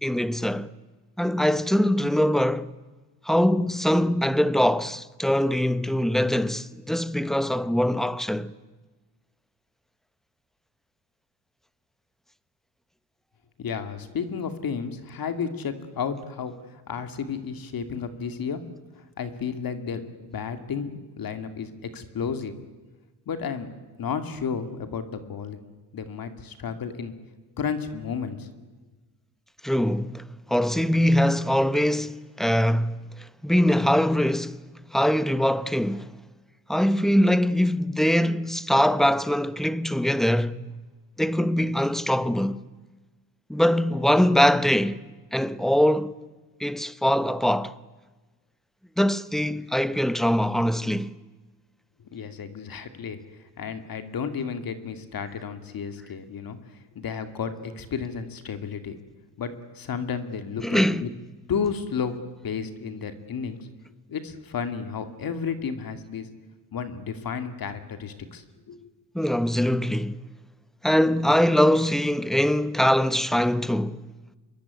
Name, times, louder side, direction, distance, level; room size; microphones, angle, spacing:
voice 1, 0.0-0.7 1.2-2.7 3.2-8.5 29.6-34.6 34.9-36.1 36.7-40.6 41.2-42.6 43.5-45.0 45.3-46.1 46.6-47.7 49.0-51.2 60.6-61.1 69.1-70.2 70.8-74.0, equal, ahead, 0.8 m, -22 dB
voice 2, 13.6-18.6 19.2-22.5 23.3-23.7 24.0-25.6 25.9-27.1 27.6-28.5 52.1-53.2 53.6-56.6 56.9-59.0 59.4-61.1 61.5-62.1 62.4-63.7 64.1-66.3 66.7-68.9, left 6 dB, 60° left, 2.5 m, -32 dB
26.5 x 22.5 x 9.7 m
cardioid pair, 135°, 39 cm